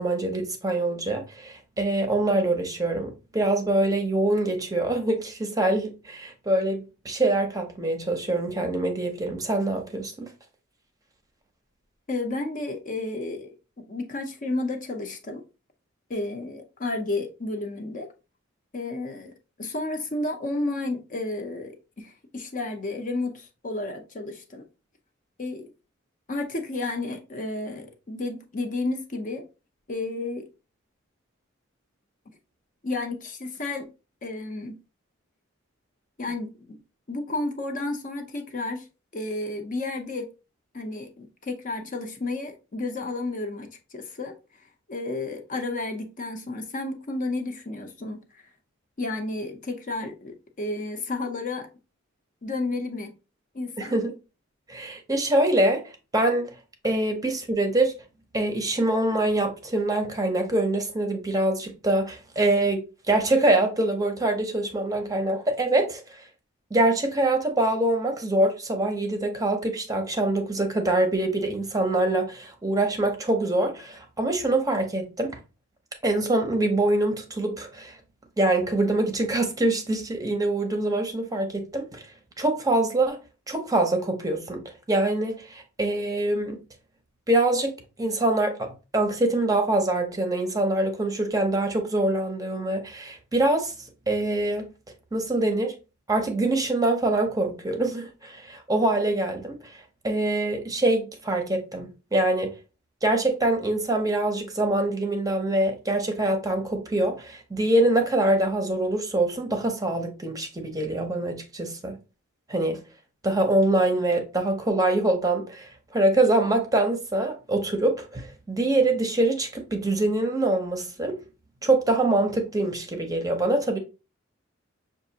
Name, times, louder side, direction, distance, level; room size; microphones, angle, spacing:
voice 1, 0.0-10.3 53.8-54.1 54.7-55.8 56.1-56.5 56.8-57.9 58.3-66.0 66.7-75.4 76.0-78.0 78.4-82.0 82.4-83.2 83.5-84.6 84.9-86.6 87.3-93.7 94.1-94.7 95.1-95.7 96.1-99.6 100.0-102.5 103.0-112.0 112.5-112.8 113.2-115.7 115.9-121.2 121.6-123.8, right 2 dB, 20° right, 0.7 m, -24 dB
voice 2, 12.1-13.6 13.9-15.4 16.1-18.1 18.7-19.3 19.6-24.6 25.4-25.7 26.3-29.4 29.9-30.5 32.8-33.9 34.2-34.8 36.2-36.8 37.1-38.8 39.1-40.3 40.7-44.3 44.9-48.2 49.0-51.7 52.4-53.1 53.5-53.9, left 2 dB, 40° left, 0.6 m, -31 dB
5.8 x 2.5 x 2.7 m
head